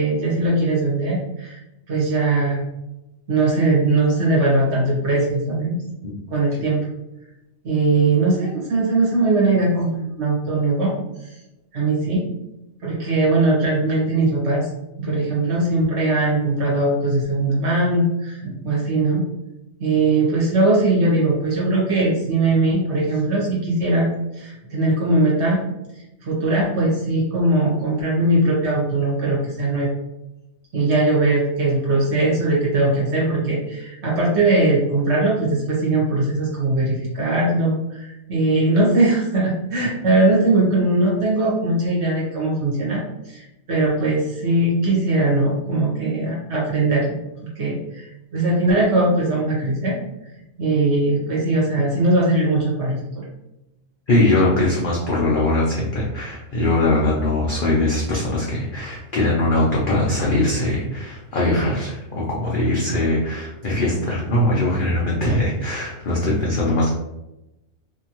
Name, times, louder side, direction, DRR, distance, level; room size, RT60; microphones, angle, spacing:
voice 1, 0.0-1.6 1.9-2.6 3.3-5.8 6.3-6.8 7.6-10.9 11.7-12.2 12.8-14.7 15.0-19.2 19.8-24.1 24.3-25.6 26.2-29.9 30.7-43.0 43.3-49.9 50.6-53.2, right 2 dB, 50° right, -5 dB, 1.2 m, -20 dB
voice 2, 54.1-66.9, left 1 dB, 60° left, -5 dB, 0.5 m, -21 dB
2.8 x 2.6 x 2.8 m, 0.92 s
omnidirectional pair, 1.6 m